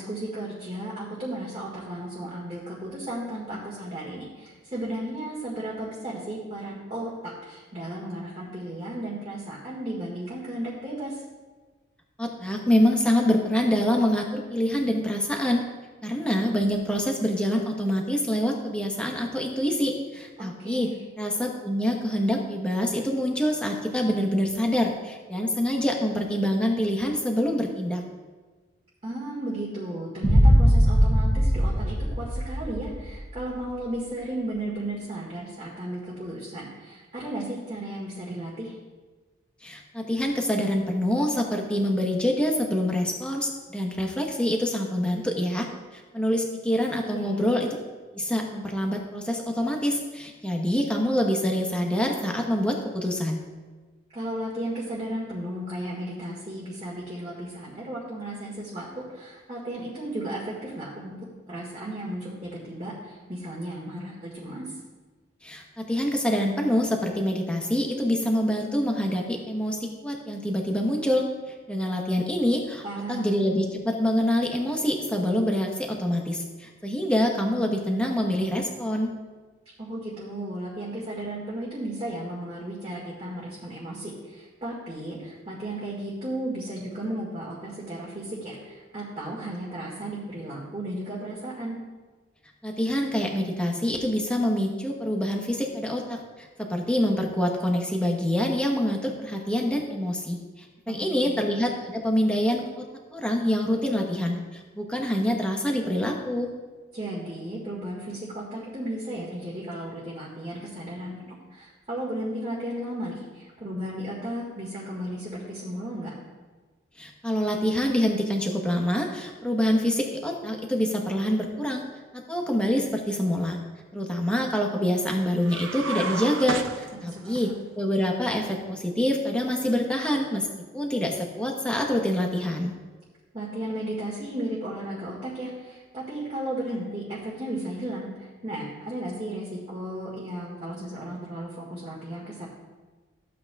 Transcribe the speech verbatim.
Diskusi kerja, aku tuh merasa otak langsung ambil keputusan tanpa aku sadari nih. Sebenarnya seberapa besar sih peran otak dalam mengarahkan pilihan dan perasaan dibandingkan kehendak bebas? Otak memang sangat berperan dalam mengatur pilihan dan perasaan, karena banyak proses berjalan otomatis lewat kebiasaan atau intuisi. Oke, Tapi, rasa punya kehendak bebas itu muncul saat kita benar-benar sadar dan sengaja mempertimbangkan pilihan sebelum bertindak. ah begitu. Ternyata proses otomatis di otak itu kuat sekali ya. Kalau mau lebih sering benar-benar sadar saat ambil keputusan, ada nggak sih cara yang bisa dilatih? Latihan kesadaran penuh seperti memberi jeda sebelum respons dan refleksi itu sangat membantu ya. Menulis pikiran atau ngobrol itu bisa memperlambat proses otomatis. Jadi kamu lebih sering sadar saat membuat keputusan. Kalau latihan kesadaran penuh kayak meditasi bisa bikin lebih sadar waktu ngerasain sesuatu, latihan itu juga efektif nggak untuk perasaan yang muncul tiba-tiba, misalnya marah atau cemas? Latihan kesadaran penuh seperti meditasi itu bisa membantu menghadapi emosi kuat yang tiba-tiba muncul. Dengan latihan ini, otak jadi Paham. lebih cepat mengenali emosi sebelum bereaksi otomatis. Sehingga kamu lebih tenang memilih respon. Oh gitu, latihan kesadaran penuh itu bisa ya mempengaruhi cara kita merespon emosi. Tapi, latihan kayak gitu bisa juga mengubah otak secara fisik ya, atau hanya terasa di perilaku dan juga perasaan. Latihan kayak meditasi itu bisa memicu perubahan fisik pada otak, seperti memperkuat koneksi bagian yang mengatur perhatian dan emosi. Efek ini Oke. terlihat pada pemindaian otak orang yang rutin latihan, bukan hanya terasa di perilaku. Jadi, perubahan fisik otak itu bisa ya terjadi kalau rutin latihan kesadaran penuh. Kalau berhenti latihan lama nih, perubahan di otak bisa kembali seperti semula enggak? Kalau latihan dihentikan cukup lama, perubahan fisik di otak itu bisa perlahan berkurang atau kembali seperti semula, terutama kalau kebiasaan barunya itu tidak dijaga. Masuk Tapi, akal. beberapa efek positif kadang masih bertahan meskipun tidak sekuat saat rutin latihan. Latihan meditasi mirip olahraga otak ya, tapi kalau berhenti efeknya bisa hilang. Nah, ada nggak sih resiko yang kalau seseorang terlalu fokus latihan kesat?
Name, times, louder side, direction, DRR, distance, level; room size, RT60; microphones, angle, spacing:
voice 1, 0.0-11.2 20.4-21.0 29.0-38.7 47.0-47.4 54.1-64.7 72.8-73.4 79.8-91.8 100.9-101.4 106.9-116.1 126.9-127.6 133.3-142.5, right 1 dB, 30° right, -7 dB, 1.8 m, -34 dB
voice 2, 12.2-15.6 16.0-20.9 21.2-28.0 39.6-45.7 45.9-47.7 48.1-53.4 65.4-71.2 71.7-79.1 92.6-102.8 103.1-106.5 117.0-121.8 122.3-123.6 123.9-127.5 127.8-132.7, equal, 5° left, 0 dB, 1.0 m, -26 dB
Boom, 30.2-33.2, equal, 35° left, 1.7 m, -20 dB
sound 1, 125.4-127.4, right 4 dB, 80° right, 0.6 m, -31 dB
15.0 x 8.5 x 2.3 m, 1.3 s
head